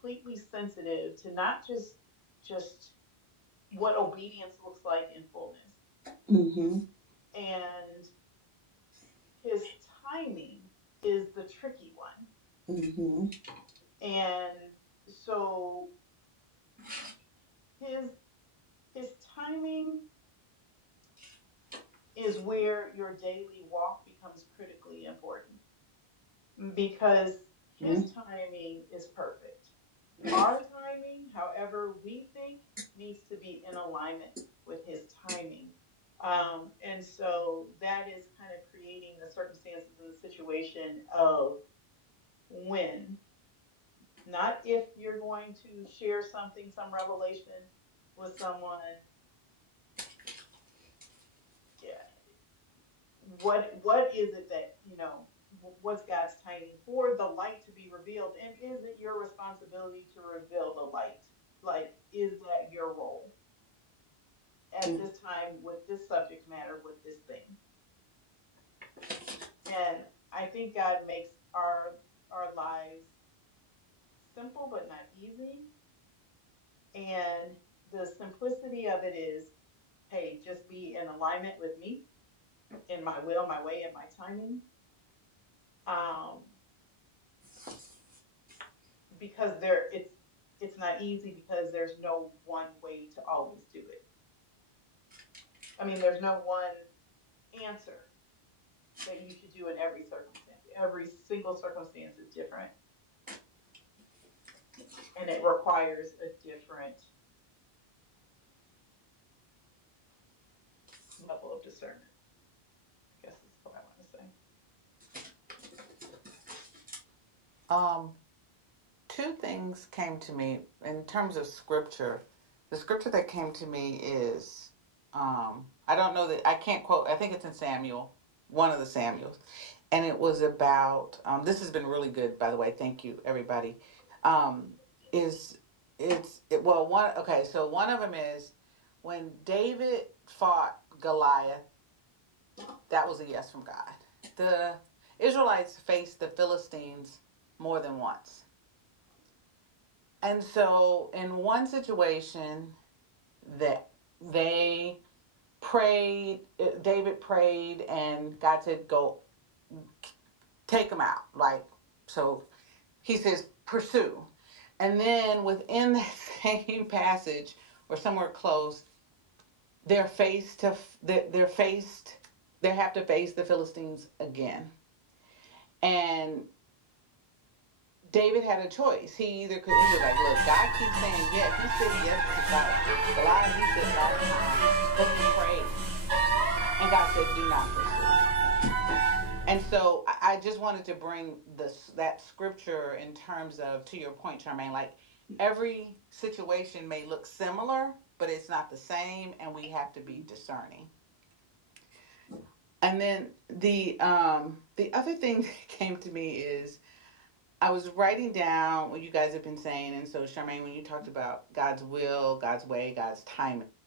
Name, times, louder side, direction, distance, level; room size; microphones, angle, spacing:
voice 1, 0.0-1.9 2.4-2.9 3.7-5.6 7.3-8.1 9.4-10.7 11.0-12.3 14.0-14.7 15.1-15.9 17.8-18.1 18.9-20.0 22.2-25.4 26.6-27.4 27.8-29.5 30.3-32.5 32.9-34.3 34.7-35.7 36.2-41.6 42.5-43.2 44.3-47.7 48.2-49.0 51.8-52.0 53.2-55.2 55.5-61.1 61.6-63.3 64.7-67.4 69.7-70.1 70.3-71.3 71.5-72.0 72.3-73.0 74.4-75.6 76.9-77.6 77.9-79.4 80.1-82.0 82.9-84.6 85.9-86.4 89.2-90.0 90.6-94.0 95.8-96.8 97.5-98.0 99.1-102.7 105.2-106.9 111.2-112.0 113.2-113.3 113.7-113.8 114.2-114.3 200.1-200.3, left 3 dB, 60° left, 0.8 m, -35 dB
voice 2, 6.3-6.8 12.7-13.5 16.8-17.1 21.7-21.8 27.8-28.0 30.2-30.4 50.0-50.4 64.8-65.0 69.0-69.4 82.7-82.8 87.6-87.8 95.6-95.7 99.0-99.1 103.3-103.4 104.9-105.1 115.1-115.2 116.5-117.0 136.1-136.2 142.6-142.7 188.6-189.0 202.3-202.4, right 1 dB, 10° right, 0.6 m, -33 dB
voice 3, 117.7-118.1 119.1-122.2 122.7-124.7 125.1-128.1 128.5-134.0 134.2-134.8 135.1-135.5 136.0-138.5 139.0-141.6 142.9-144.0 144.4-144.8 145.2-147.2 147.6-148.4 150.2-152.7 153.5-153.8 154.2-155.0 155.6-159.1 159.7-160.1 160.7-161.6 162.1-162.4 163.0-168.8 169.9-172.2 172.6-174.7 175.5-176.5 178.1-184.6 184.9-185.8 186.8-188.2 189.5-194.9 195.4-197.9 198.2-200.9 202.8-206.8 207.6-213.6, right 4 dB, 80° right, 0.8 m, -30 dB
sound 1, 179.7-189.8, right 4 dB, 50° right, 0.7 m, -27 dB
2.3 x 2.1 x 2.6 m
omnidirectional pair, 1.0 m